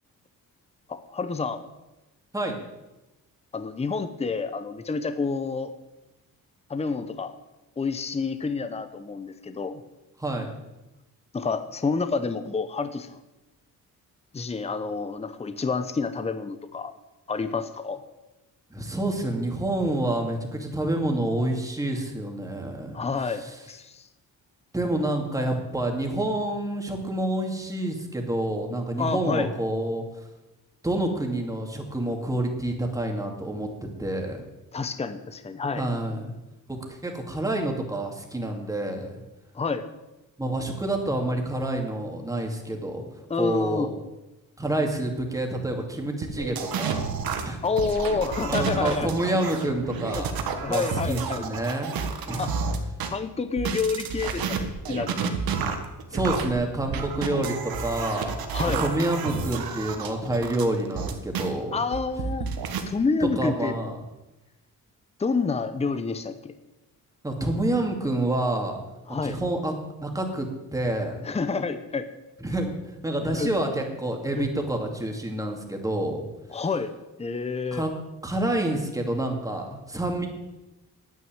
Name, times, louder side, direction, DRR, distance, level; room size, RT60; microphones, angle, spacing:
voice 1, 0.9-1.6 3.5-5.7 6.7-7.3 7.8-9.8 11.3-13.2 14.3-16.9 17.3-18.0 22.9-24.1 29.0-29.5 34.7-35.9 39.5-39.9 43.3-43.9 47.6-49.1 50.1-50.2 50.6-51.4 52.4-52.5 53.1-55.3 58.5-58.8 61.7-62.5 62.9-63.7 65.2-66.5 69.1-69.4 71.2-72.1 73.4-73.5 74.3-74.5 76.5-76.9 77.2-77.8, left 4 dB, 20° left, 10 dB, 0.8 m, -28 dB
voice 2, 10.2-10.5 18.7-23.6 24.7-30.3 30.8-34.4 35.7-36.3 36.7-39.2 40.4-43.1 43.3-43.9 44.6-47.1 47.4-47.6 48.5-50.3 50.7-52.0 52.2-52.5 56.1-58.4 58.8-61.8 63.4-64.1 67.2-68.8 69.2-69.7 70.0-71.3 72.4-76.2 76.5-76.6 77.7-77.9 78.2-80.3, right 1 dB, 10° right, 2 dB, 2.3 m, -28 dB
sound 1, 46.2-53.1 53.6-61.5 61.9-62.8, right 5 dB, 90° right, 1.5 m, -30 dB
9.4 x 9.2 x 8.8 m, 1.0 s
cardioid pair, 125°, 35 cm